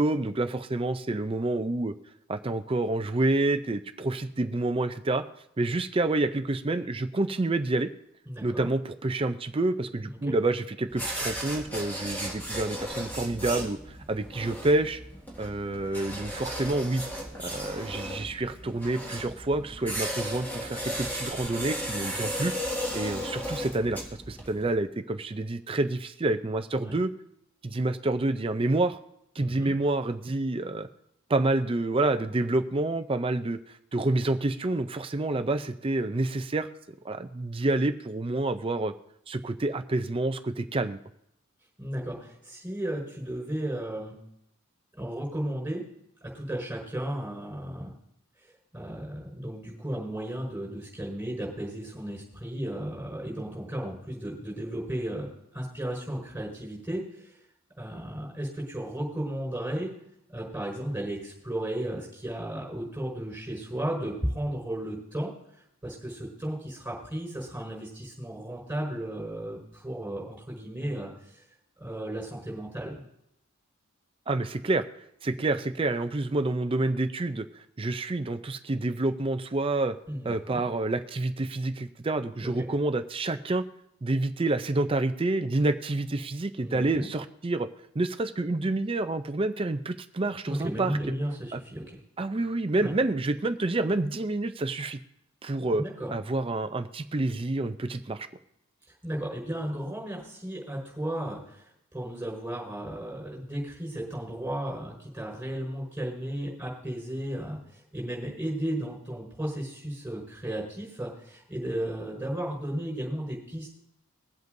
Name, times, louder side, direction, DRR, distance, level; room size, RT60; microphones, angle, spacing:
voice 1, 0.0-1.9 2.3-5.2 5.6-7.9 8.4-15.0 15.4-17.0 17.4-22.5 22.9-24.0 24.3-27.1 27.6-29.0 29.4-30.9 31.3-33.6 33.9-36.7 37.0-38.9 39.3-41.0 74.3-74.8 75.2-77.5 77.8-80.0 80.2-83.6 84.0-87.7 87.9-91.0 91.5-91.6 92.2-95.0 95.4-95.8 96.1-98.3, right 2 dB, 25° right, 10 dB, 0.5 m, -28 dB
voice 2, 8.2-8.7 10.0-10.3 26.7-27.0 29.4-29.7 41.8-44.2 45.0-45.8 46.2-47.9 48.7-57.4 57.8-59.9 60.3-65.3 65.8-71.4 71.8-73.0 80.1-80.6 82.4-82.7 86.6-87.1 90.5-91.8 92.8-92.9 95.7-96.1 99.0-113.8, right 1 dB, 10° right, -2 dB, 5.1 m, -34 dB
sound 1, 10.9-24.7, equal, 10° left, 2.0 m, -35 dB
23.5 x 8.0 x 2.6 m, 0.79 s
head